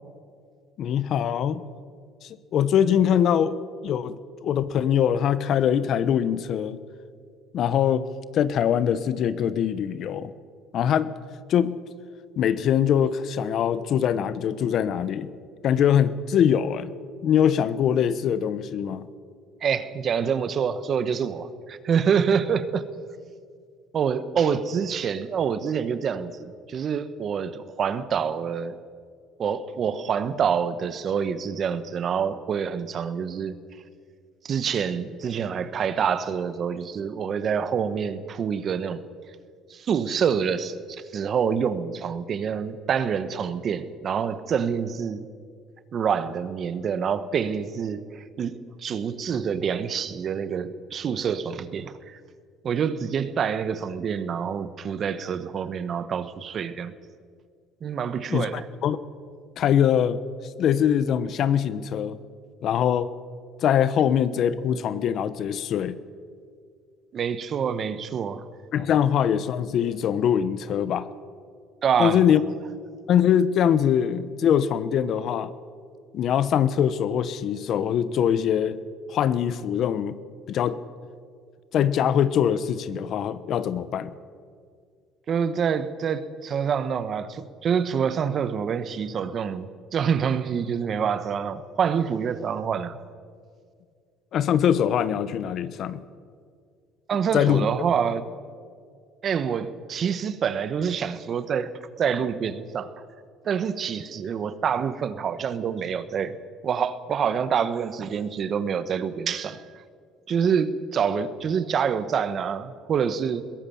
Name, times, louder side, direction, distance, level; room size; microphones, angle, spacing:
voice 1, 0.8-1.6 2.2-3.5 3.8-4.2 4.4-6.8 7.5-8.1 8.3-10.3 10.7-11.1 11.5-11.8 12.4-15.3 15.6-16.9 17.2-19.1 58.3-58.5 58.8-59.0 59.6-60.2 60.6-62.2 62.6-63.1 63.6-66.0 68.7-71.1 72.0-72.4 73.1-75.5 76.1-78.8 79.1-80.2 80.5-80.8 81.7-84.1 94.3-96.0 97.3-97.7, left 9 dB, 55° left, 0.9 m, -23 dB
voice 2, 19.6-22.8 23.9-28.8 29.4-33.6 34.4-39.0 39.7-45.2 45.9-52.2 52.6-56.9 57.8-58.6 67.1-68.5 71.8-72.2 85.3-93.0 97.1-98.2 99.2-101.7 102.0-102.9 103.4-106.4 106.6-109.8 110.3-113.4, right 7 dB, 45° right, 1.1 m, -26 dB
21.5 x 17.5 x 7.1 m
cardioid pair, 120°, 0 cm